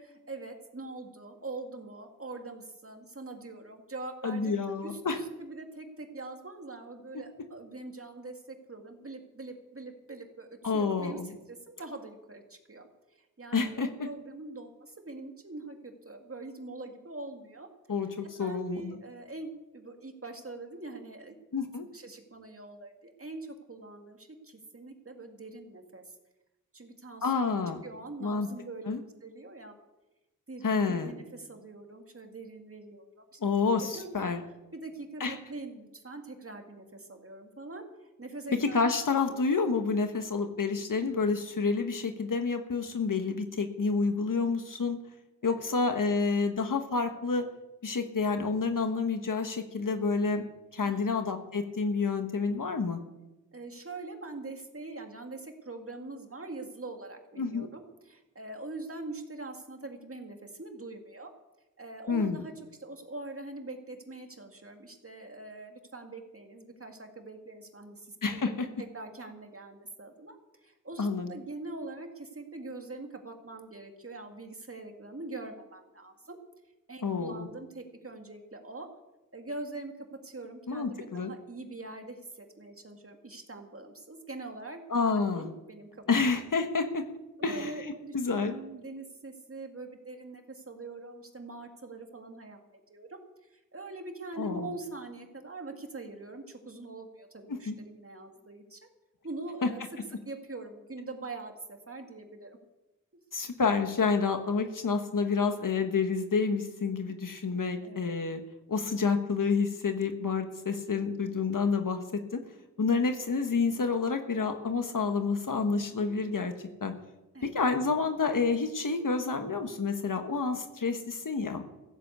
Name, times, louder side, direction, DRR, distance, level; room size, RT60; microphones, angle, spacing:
voice 1, 0.0-4.5 4.8-12.9 13.2-17.7 18.4-21.4 21.9-26.0 26.7-27.6 27.8-28.9 29.2-29.7 30.5-33.4 33.8-34.3 34.7-38.8 39.3-39.4 45.4-45.8 50.9-51.2 53.5-61.3 61.8-76.4 76.9-78.9 79.3-79.9 80.2-84.8 85.0-86.2 87.4-92.6 92.9-93.2 93.5-98.9 99.2-99.8 100.2-102.6 107.8-108.2 112.8-113.1 117.3-117.6, right 2 dB, 45° right, 4 dB, 2.1 m, -43 dB
voice 2, 4.2-5.2 10.6-11.3 13.5-13.9 17.9-19.0 21.5-21.9 27.2-27.8 28.2-28.5 28.9-29.0 30.6-31.1 33.4-34.4 35.2-35.4 38.6-45.0 45.4-47.5 47.8-50.4 50.7-53.0 57.4-57.7 62.1-62.4 68.2-68.7 71.0-71.3 77.0-77.5 80.7-81.3 84.9-85.5 86.1-87.0 87.4-88.5 94.4-94.7 97.5-97.7 99.6-99.7 103.3-108.4 108.7-112.4 112.8-116.9 117.4-121.6, left 4 dB, 85° left, 7 dB, 1.3 m, -29 dB
15.5 x 7.8 x 8.2 m, 1.0 s
wide cardioid pair, 45°, 32 cm